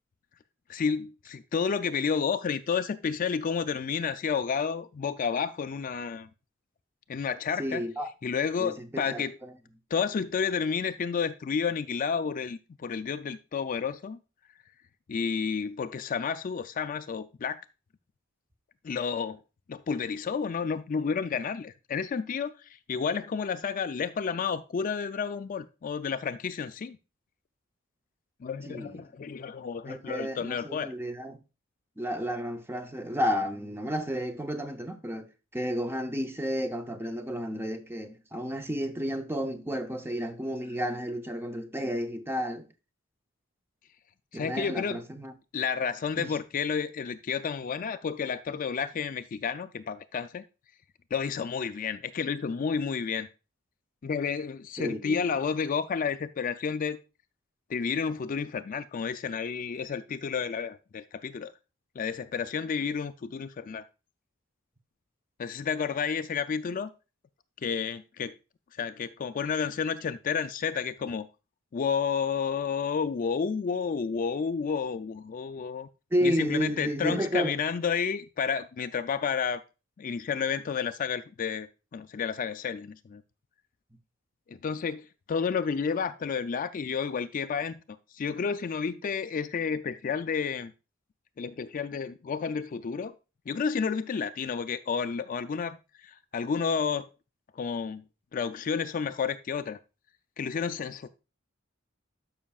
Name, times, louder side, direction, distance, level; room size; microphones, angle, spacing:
voice 1, 0.7-6.3 7.1-7.8 8.2-9.4 9.9-14.2 15.1-17.6 18.8-19.4 19.7-27.0 28.4-30.9 44.3-45.0 45.5-50.4 51.1-53.3 54.0-57.0 57.7-61.5 62.0-63.8 65.4-66.9 67.6-68.3 68.8-71.3 71.7-75.9 76.2-79.6 80.0-81.7 81.9-83.2 84.5-87.8 88.1-90.7 91.4-93.1 93.5-97.1 97.6-98.0 98.3-99.8 100.4-101.1, left 6 dB, 40° left, 0.3 m, -31 dB
voice 2, 7.6-8.1 8.6-9.5 28.6-29.1 29.9-31.4 32.0-42.7 44.3-45.3 46.2-46.3 54.8-55.3 76.1-77.5, equal, 10° right, 0.7 m, -32 dB
12.5 x 5.6 x 2.4 m
head